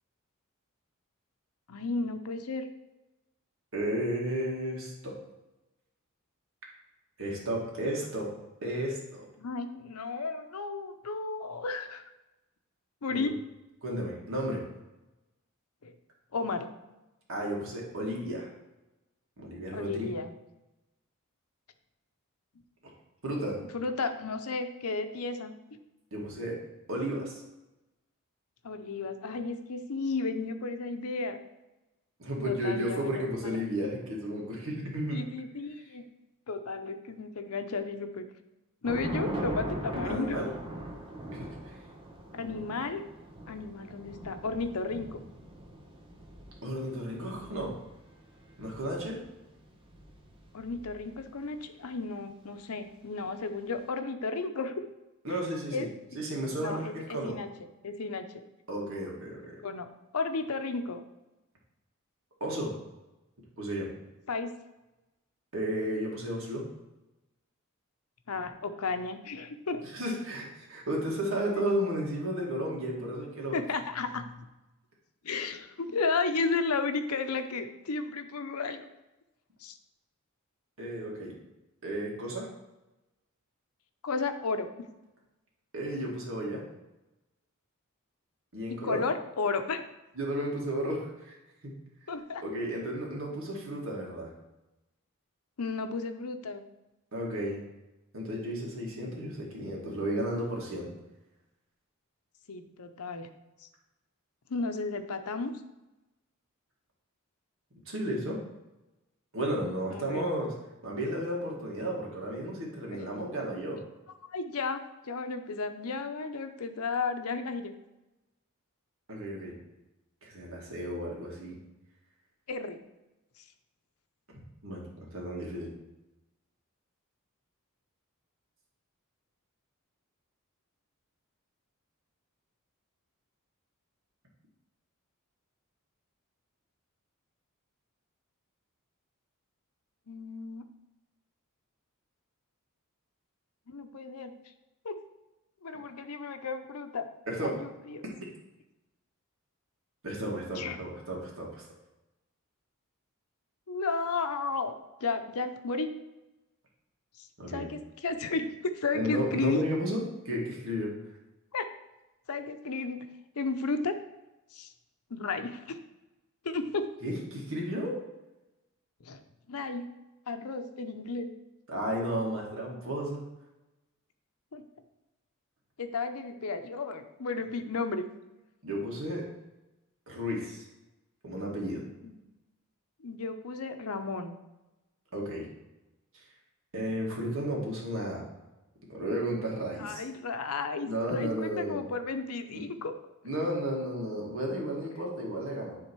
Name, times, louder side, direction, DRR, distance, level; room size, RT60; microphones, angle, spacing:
voice 1, 1.7-2.7 9.4-12.0 13.0-13.3 15.8-15.9 16.3-16.7 19.7-20.3 23.7-25.5 28.6-31.4 32.4-33.6 35.1-36.0 36.5-38.3 38.8-40.4 42.3-43.0 43.5-45.2 50.5-54.8 55.7-55.9 56.6-57.5 57.8-58.4 59.6-59.9 60.1-61.0 64.3-64.5 68.3-69.8 73.5-74.5 75.2-78.9 79.6-79.7 84.0-84.7 88.7-89.8 92.1-92.4 95.6-96.6 102.5-103.3 104.5-105.5 109.9-110.2 112.9-113.0 114.3-114.8 115.0-117.7 122.5-122.8 140.1-140.6 143.7-144.3 144.8-145.0 145.6-147.0 147.4-148.0 150.6-150.8 153.7-154.7 155.0-155.9 157.2-159.6 161.5-161.6 162.3-163.1 163.4-163.9 164.5-164.7 165.1-165.8 166.4-166.8 169.0-169.2 169.5-169.8 170.3-171.3 174.5-174.6 175.8-178.1 182.0-182.2 183.0-184.3 189.6-192.9, left 4 dB, 85° left, 8 dB, 0.7 m, -33 dB
voice 2, 3.7-5.2 7.2-8.3 8.6-9.3 13.1-13.3 13.8-14.6 17.3-18.5 19.4-20.1 23.2-23.6 26.1-26.6 26.9-27.4 32.2-35.2 40.1-40.5 41.3-41.8 46.6-47.8 48.6-49.2 55.2-55.9 56.2-57.4 58.7-59.6 62.4-62.7 63.6-63.9 65.5-66.6 69.8-73.6 80.8-81.3 81.8-82.5 85.7-86.6 88.5-89.0 90.2-91.3 92.4-94.3 97.1-97.6 98.1-100.9 107.9-108.4 109.3-110.5 110.8-113.8 119.1-119.6 120.2-121.6 124.3-125.7 147.3-147.7 150.0-151.6 157.4-157.6 158.9-160.9 167.0-168.0 171.7-173.2 178.6-179.2 180.1-180.7 181.2-181.8 185.1-185.5 186.1-186.2 186.7-188.2 188.9-190.0 190.8-191.8 192.5-192.6 193.2-195.8, equal, 65° right, -2 dB, 2.0 m, -33 dB
Thunder / Rain, 38.8-51.4, right 1 dB, 25° right, 1.1 m, -41 dB
9.9 x 3.7 x 4.6 m, 1.0 s
head